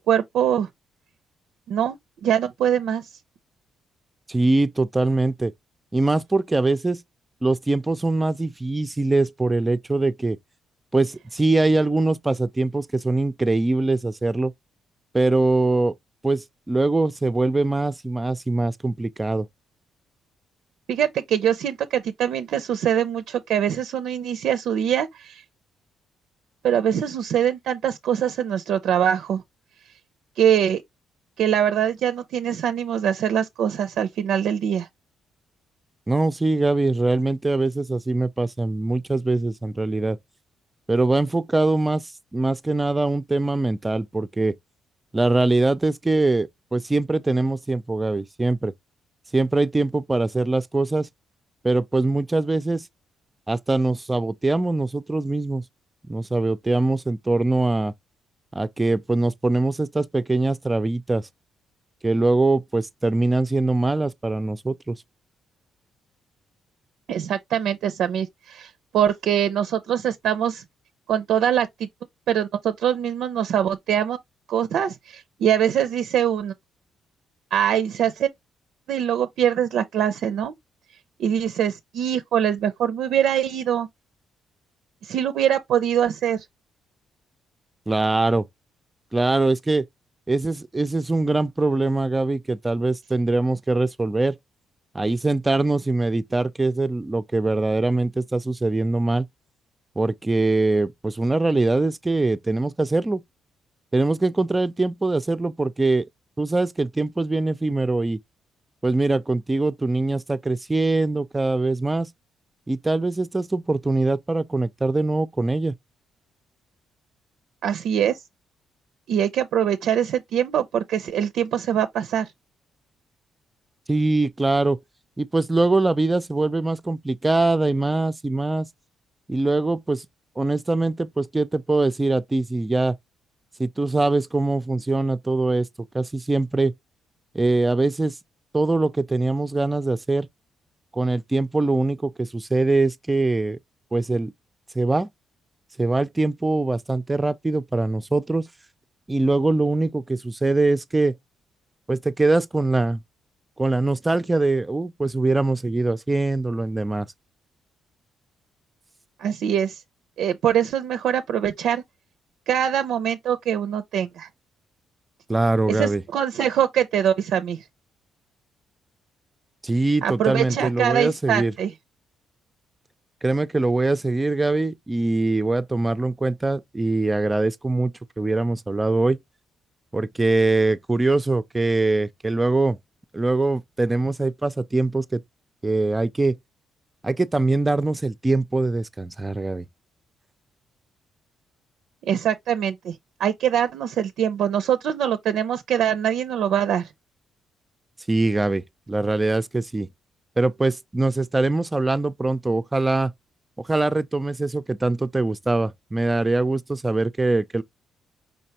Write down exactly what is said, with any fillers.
cuerpo no, ya no puede más. Sí, totalmente. Y más porque a veces los tiempos son más difíciles por el hecho de que, pues sí, hay algunos pasatiempos que son increíbles hacerlo, pero pues luego se vuelve más y más y más complicado. Fíjate que yo siento que a ti también te sucede mucho que a veces uno inicia su día, pero a veces suceden tantas cosas en nuestro trabajo que, que la verdad ya no tienes ánimos de hacer las cosas al final del día. No, sí, Gaby, realmente a veces así me pasa, muchas veces en realidad, pero va enfocado más, más que nada a un tema mental, porque la realidad es que pues siempre tenemos tiempo, Gaby, siempre, siempre hay tiempo para hacer las cosas, pero pues muchas veces hasta nos saboteamos nosotros mismos, nos saboteamos en torno a, a que pues nos ponemos estas pequeñas trabitas que luego pues terminan siendo malas para nosotros. Exactamente, Samir, porque nosotros estamos con toda la actitud, pero nosotros mismos nos saboteamos cosas y a veces dice uno, ay, se hace y luego pierdes la clase, ¿no? Y dices, híjoles, mejor me hubiera ido, si lo hubiera podido hacer. Claro. Claro, es que ese es, ese es un gran problema, Gaby, que tal vez tendríamos que resolver. Ahí sentarnos y meditar qué es el- lo que verdaderamente está sucediendo mal, porque pues una realidad es que tenemos que hacerlo. Tenemos que encontrar el tiempo de hacerlo porque tú sabes que el tiempo es bien efímero y pues mira, contigo tu niña está creciendo cada vez más y tal vez esta es tu oportunidad para conectar de nuevo con ella. Así es, y hay que aprovechar ese tiempo porque si- el tiempo se va a pasar. Sí, claro. Y pues luego la vida se vuelve más complicada y más y más. Y luego, pues, honestamente, pues, ¿qué te puedo decir a ti si ya, si tú sabes cómo funciona todo esto? Casi siempre, eh, a veces, todo lo que teníamos ganas de hacer, con el tiempo lo único que sucede es que, pues, el, se va, se va el tiempo bastante rápido para nosotros. Y luego lo único que sucede es que pues te quedas con la, con la nostalgia de, uh, pues hubiéramos seguido haciéndolo en demás. Así es. Eh, por eso es mejor aprovechar cada momento que uno tenga. Claro, Ese es un Gaby. consejo que te doy, Samir. Sí, totalmente, Aprovecha lo cada voy a seguir. instante. Créeme que lo voy a seguir, Gaby, y voy a tomarlo en cuenta y agradezco mucho que hubiéramos hablado hoy, porque curioso que, que luego, luego tenemos ahí pasatiempos que, que hay que, hay que también darnos el tiempo de descansar, Gaby. Exactamente. Hay que darnos el tiempo. Nosotros no lo tenemos que dar, nadie nos lo va a dar. Sí, Gaby, la realidad es que sí. Pero pues nos estaremos hablando pronto. Ojalá, ojalá retomes eso que tanto te gustaba. Me daría gusto saber que, que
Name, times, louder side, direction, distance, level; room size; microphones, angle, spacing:
voice 1, 0.1-0.7 1.7-2.0 2.2-3.1 20.9-25.4 26.6-29.4 30.4-30.8 31.4-34.9 67.1-70.6 71.1-71.9 72.3-74.2 74.5-76.5 77.5-78.3 78.9-80.5 81.2-83.9 85.0-86.5 117.6-118.2 119.1-122.3 159.2-159.8 160.2-161.8 162.5-164.3 165.7-167.6 170.0-171.7 192.1-192.9 193.2-196.9, right 9 dB, 75° right, 0.4 m, -23 dB
voice 2, 4.3-5.5 5.9-7.0 7.4-10.4 10.9-14.5 15.1-15.9 16.2-19.5 36.1-40.2 40.9-44.6 45.1-48.7 49.3-51.1 51.6-52.8 53.5-55.6 56.1-57.9 58.5-61.3 62.0-65.0 87.9-88.5 89.1-89.9 90.3-94.4 94.9-99.3 100.0-103.2 103.9-106.1 106.4-108.2 108.8-112.1 112.7-115.7 123.9-124.8 125.2-128.7 129.3-130.1 130.4-133.0 133.6-135.7 135.9-136.7 137.3-138.2 138.5-140.3 140.9-143.6 143.9-144.3 144.8-145.1 145.8-148.5 149.1-151.2 151.9-153.0 153.6-157.1 165.3-166.0 169.6-171.5 173.2-179.2 179.9-182.8 183.1-185.2 185.6-186.4 187.0-189.6 198.1-199.9 200.4-203.1 203.6-207.6, right 2 dB, 20° right, 0.4 m, -22 dB
5.2 x 3.3 x 2.8 m
cardioid pair, 90°, 0 cm